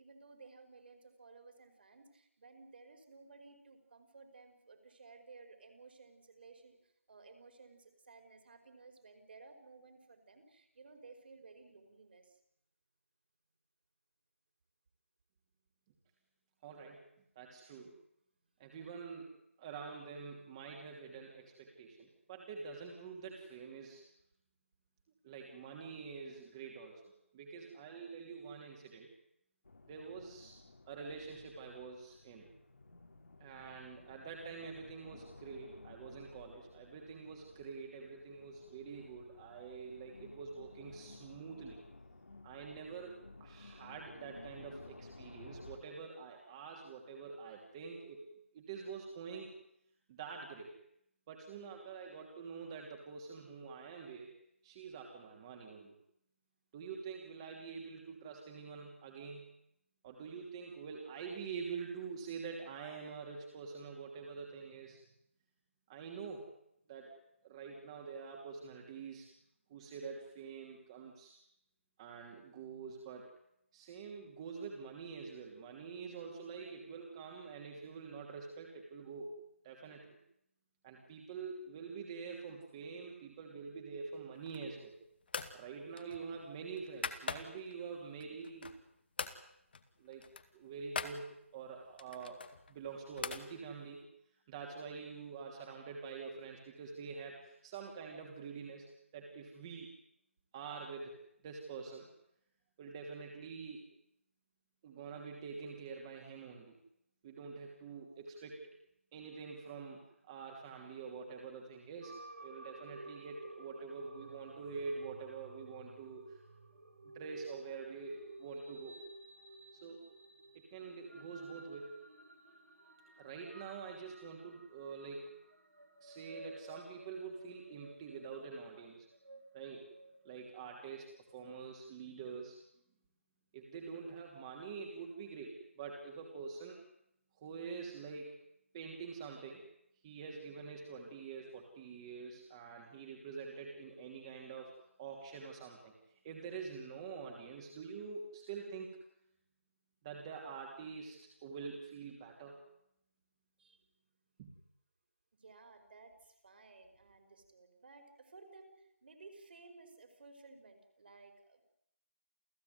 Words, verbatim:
even though they have millions of followers and fans, when there is nobody to comfort them, f- to share their emotions, relation, uh, emotions, sadness, happiness, when there are no one for them, you know, they feel very loneliness. All right, that's true. Everyone around them might have hidden expectation, but it doesn't prove that fame is like money is great also. Because I'll tell you one incident. There was a relationship I was in, and at that time everything was great. I was in college, everything was great, everything was very good. I like it was working smoothly. I never had that kind of experience. Whatever I asked, whatever I think, it, it is was going that great. But soon after I got to know that the person who I am with, she is after my money only. Do you think will I be able to trust anyone again? Or do you think will I be able to say that I am a rich person or whatever the thing is? I know that right now there are personalities who say that fame comes and goes, but same goes with money as well. Money is also like it will come, and if you will not respect, it will go definitely. And people will be there from fame, people will be there for money as well. Right now you have many friends, might be you have many like very good or uh, belongs to a wealthy family. That's why you are surrounded by your friends, because they have some kind of greediness that if we are with this person, will definitely gonna be taken care by him only. We don't have to expect anything from our family or whatever the thing is. We will definitely get whatever we want to eat, whatever we want to dress, or where we want to go. So it can goes both way. Right now I just want to uh, like say that some people would feel empty without an audience, right? Like artists, performers, leaders, if they don't have money it would be great. But if a person who is like painting something, he has given his twenty years, forty years, and he represented in any kind of auction or something, if there is no audience, do you still think that the artist will feel better? Yeah, that's fine. I understood. But for them, maybe fame is a fulfillment. Like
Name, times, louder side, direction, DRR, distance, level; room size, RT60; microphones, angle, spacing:
voice 1, 0.0-12.4 153.6-153.9 155.4-161.6, right 3 dB, 45° right, 7 dB, 5.3 m, -57 dB
voice 2, 16.6-17.1 17.3-17.9 18.6-24.0 25.2-29.1 29.8-30.6 30.9-32.5 33.4-41.8 42.4-48.2 48.5-49.6 50.1-50.7 51.3-54.3 54.6-56.0 56.7-59.5 60.0-65.0 65.9-66.5 66.9-69.3 69.7-71.4 72.0-73.3 73.7-79.3 79.6-80.2 80.8-84.9 85.5-88.7 90.0-90.2 90.5-94.0 94.5-98.9 99.1-99.9 100.5-101.1 101.4-102.1 102.8-103.8 104.8-106.7 107.2-108.6 109.1-116.4 117.0-119.0 119.7-120.0 120.5-122.0 123.2-125.4 126.0-129.1 129.5-129.9 130.2-132.6 133.5-136.8 137.3-138.4 138.7-139.6 140.0-149.0 150.0-152.6 154.4-154.5, right 5 dB, 20° right, 1 dB, 3.0 m, -46 dB
sound 1, 29.6-45.8, left 2 dB, 70° left, 3.3 m, -56 dB
sound 2, 84.4-84.8 85.3-85.6 85.9-87.7 88.2-88.9 89.2-89.4 89.7-89.9 90.1-91.2 92.0-93.5, left 5 dB, 45° left, 2.2 m, -42 dB
sound 3, 112.0-131.5, right 2 dB, 85° right, 4.8 m, -54 dB
29.0 x 16.0 x 9.5 m, 0.77 s
figure-of-eight pair, 160°, 7 cm